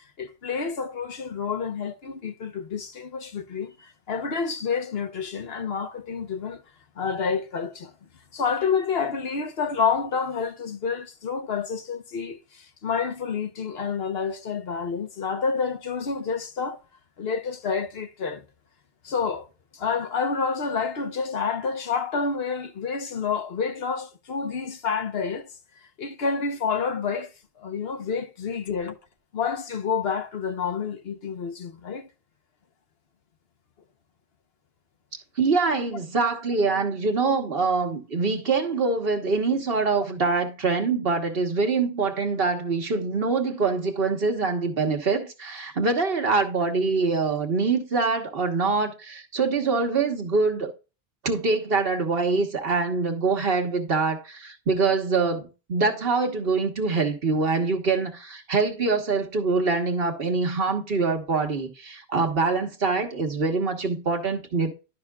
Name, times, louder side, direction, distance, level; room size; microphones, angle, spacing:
voice 1, 0.2-6.6 7.0-7.9 8.3-16.8 17.2-18.4 19.0-19.5 19.7-25.5 26.0-27.3 27.6-29.0 29.3-32.1, left 5 dB, 70° left, 1.1 m, -29 dB
voice 2, 35.4-50.7 51.2-64.7, right 4 dB, 65° right, 1.4 m, -24 dB
11.5 x 5.6 x 2.3 m
omnidirectional pair, 1.1 m